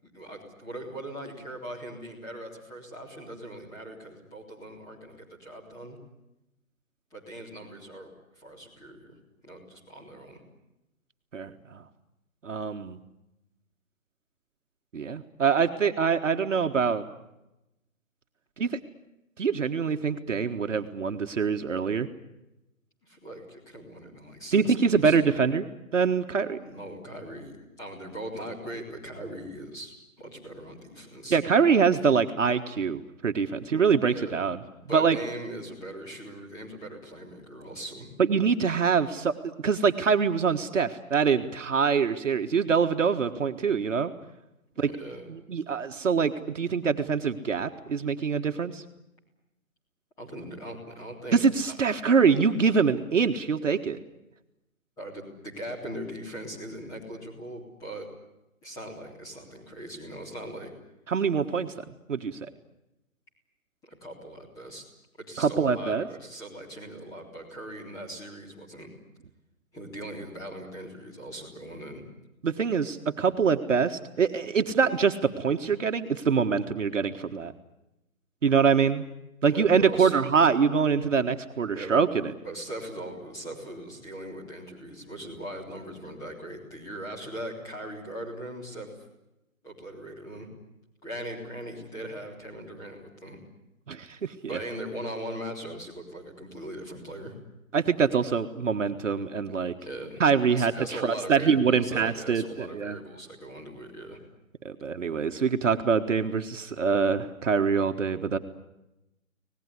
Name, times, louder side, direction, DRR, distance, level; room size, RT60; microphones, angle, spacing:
voice 1, 0.0-6.0 7.1-9.1 9.4-10.4 23.0-25.2 26.6-31.4 34.1-34.3 34.9-38.1 44.9-45.2 50.2-51.8 55.0-58.1 58.6-60.7 63.8-64.8 65.2-68.9 69.7-72.0 79.5-80.3 81.7-88.9 89.6-90.5 91.0-93.4 94.4-97.3 99.8-104.2, right 1 dB, 10° left, -2 dB, 3.6 m, -40 dB
voice 2, 11.3-11.8 12.4-13.0 14.9-17.0 18.6-18.8 19.4-22.1 24.5-25.7 25.9-26.6 31.3-34.6 34.9-35.2 38.2-44.1 44.8-44.9 45.5-48.8 51.3-54.0 61.1-61.7 62.1-62.5 65.4-66.1 72.4-77.5 78.4-79.0 79.4-82.3 93.9-94.6 97.7-99.7 100.2-103.0 104.6-108.4, right 6 dB, 60° right, 6 dB, 1.6 m, -24 dB
25.5 x 19.5 x 9.8 m, 0.93 s
hypercardioid pair, 170°, 42 cm